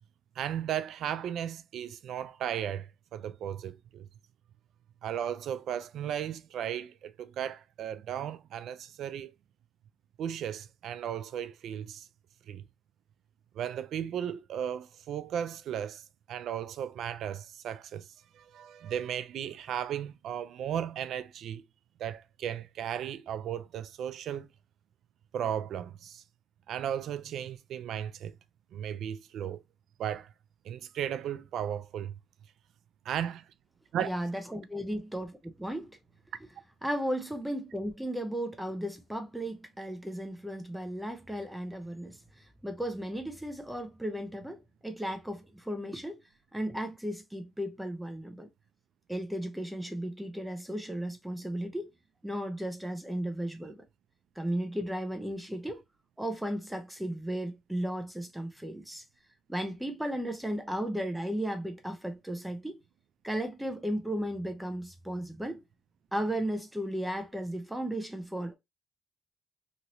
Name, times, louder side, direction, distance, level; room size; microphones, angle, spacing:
voice 1, 0.4-4.1 5.0-9.3 10.2-12.1 12.5-12.6 13.5-18.1 18.3-21.6 22.0-24.5 25.3-26.2 26.7-28.4 28.7-29.6 30.0-30.3 30.6-32.1 33.1-33.5 33.9-34.1, right 9 dB, 75° right, 0.4 m, -35 dB
voice 2, 34.0-36.0 36.8-46.2 46.5-48.5 49.1-51.9 52.2-53.8 54.4-55.8 56.2-59.0 59.5-62.8 63.2-65.6 66.1-68.5, equal, 5° right, 0.6 m, -35 dB
2.9 x 2.6 x 2.9 m
cardioid pair, 90°, 0 cm